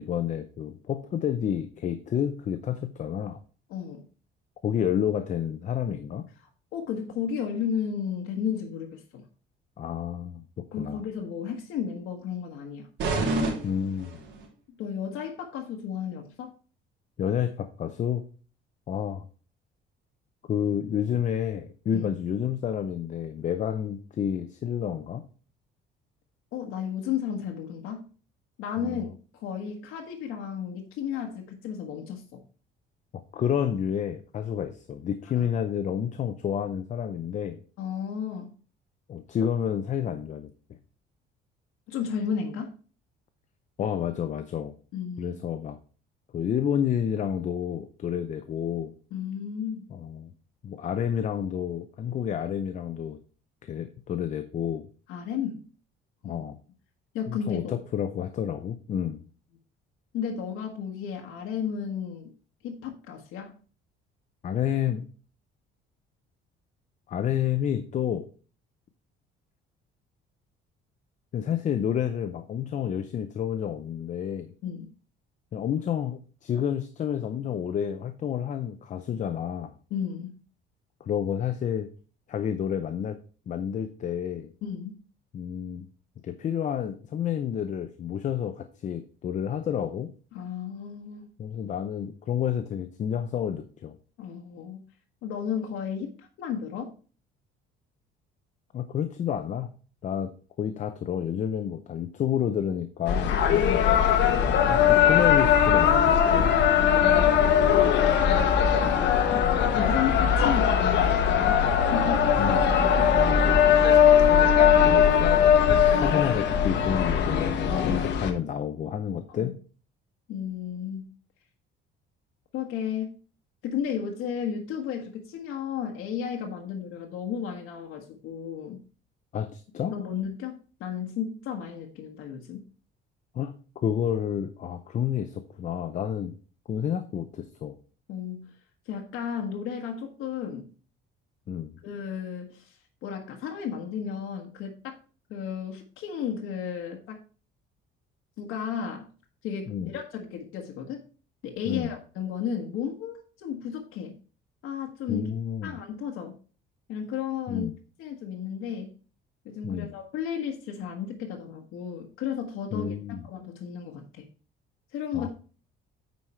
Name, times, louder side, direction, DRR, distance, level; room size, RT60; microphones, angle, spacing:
voice 1, 0.0-3.4 4.6-6.2 9.8-11.0 13.6-14.2 17.2-18.2 18.9-19.2 20.4-25.2 28.8-29.1 33.1-37.6 39.1-40.5 43.8-44.7 45.2-45.8 46.3-48.9 49.9-50.3 50.6-53.2 53.6-54.9 56.2-56.6 57.3-59.3 64.4-65.0 67.1-68.3 71.3-74.5 75.5-79.7 81.0-81.9 82.3-83.2 83.5-84.5 85.3-85.9 86.2-90.1 91.4-94.0 98.7-99.7 100.0-103.4 104.7-106.5 112.4-112.7 113.1-113.7 114.8-115.5 116.0-119.6 129.3-129.9 133.3-136.3 136.7-137.8 141.5-141.8 149.7-149.9 151.6-151.9 155.1-155.8 157.5-157.7 159.6-159.9 162.7-163.2 165.1-165.3, left 9 dB, 40° left, 9 dB, 0.6 m, -30 dB
voice 2, 3.7-4.0 6.7-9.2 10.7-12.9 14.7-16.5 21.9-22.1 26.5-28.1 28.6-29.1 29.3-32.4 35.3-35.5 37.8-38.5 41.9-42.7 44.9-45.4 49.1-49.8 55.1-55.6 56.2-56.5 57.1-57.8 60.1-62.3 62.6-63.5 74.6-74.9 79.9-80.4 84.6-85.0 90.3-91.3 94.2-94.8 95.2-96.9 103.5-104.0 106.7-107.4 108.7-112.4 113.0-113.1 117.7-118.4 119.4-119.6 120.3-121.1 122.5-123.1 123.6-128.8 129.9-132.6 138.1-138.6 138.9-140.7 141.8-145.0 145.3-147.2 148.4-149.1 149.4-151.0 151.4-154.2 154.6-155.3 155.6-156.3 156.9-157.7 158.0-158.9 159.4-162.9 163.2-164.3 164.9-165.3, left 8 dB, 85° left, 1 dB, 1.4 m, -33 dB
sound 1, 13.0-14.5, right 2 dB, 60° right, 3.5 m, -29 dB
sound 2, 103.1-118.3, left 8 dB, 60° left, 1.2 m, -20 dB
9.4 x 4.8 x 4.3 m, 0.37 s
cardioid pair, 160°, 20 cm